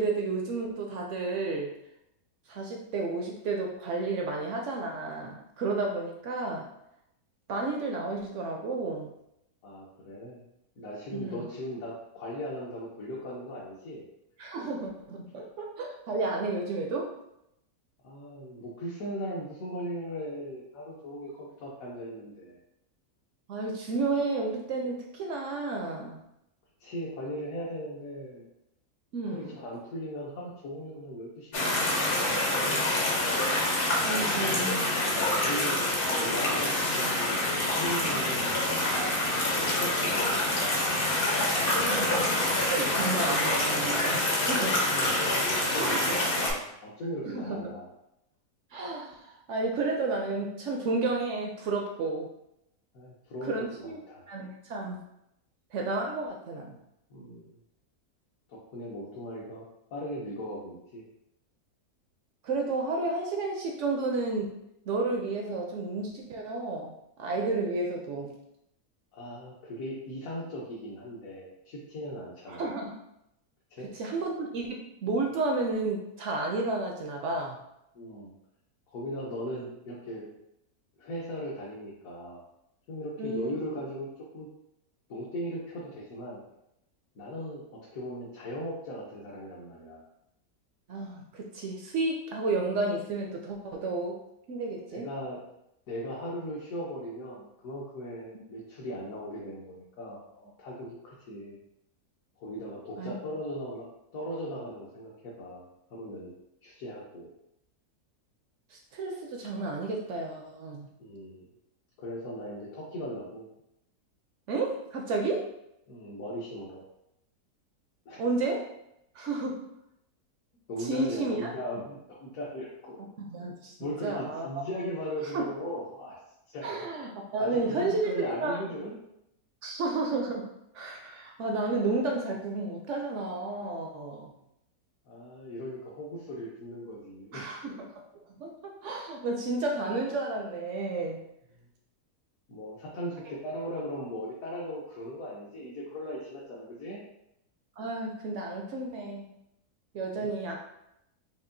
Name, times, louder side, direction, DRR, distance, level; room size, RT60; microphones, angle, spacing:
voice 1, 0.0-1.7 2.5-6.7 7.5-9.1 11.1-11.5 14.4-17.1 23.5-26.2 29.1-29.6 34.0-34.9 41.7-42.3 42.6-44.8 45.8-46.0 47.2-47.7 48.7-52.3 53.4-54.0 54.3-55.0 55.7-56.8 62.4-64.6 64.8-68.4 72.5-72.9 73.9-77.6 83.2-83.6 90.9-94.2 94.5-95.1 103.0-103.1 108.7-110.9 114.5-115.5 118.2-118.7 119.1-119.7 120.8-121.5 123.2-124.6 125.3-125.5 126.6-128.6 129.6-130.5 130.7-134.3 137.3-137.9 138.4-141.2 147.8-149.3 149.9-150.6, right 3 dB, 70° right, 0 dB, 0.7 m, -32 dB
voice 2, 9.6-10.4 10.8-14.0 18.0-22.6 26.8-28.4 29.3-33.1 34.4-34.8 35.4-35.8 36.2-38.6 39.5-40.4 44.7-45.0 45.3-47.9 52.9-54.2 57.1-57.5 58.5-59.7 59.9-61.0 69.1-72.7 73.7-73.9 77.9-78.3 78.9-80.3 81.0-82.4 82.9-84.5 85.1-86.4 87.2-90.0 94.9-95.4 95.9-101.6 102.4-103.8 104.1-105.6 105.9-106.3 106.6-107.3 111.0-111.5 112.0-113.5 115.9-116.8 118.1-118.2 120.7-123.0 123.8-126.2 126.5-126.9 127.4-129.0 135.1-137.5 142.5-147.0 150.2-150.3, equal, 65° left, -5 dB, 1.2 m, -38 dB
light stream with close up bubbling, 31.5-46.5, left 1 dB, 45° left, 0.8 m, -27 dB
5.4 x 2.4 x 2.6 m, 0.81 s
omnidirectional pair, 1.7 m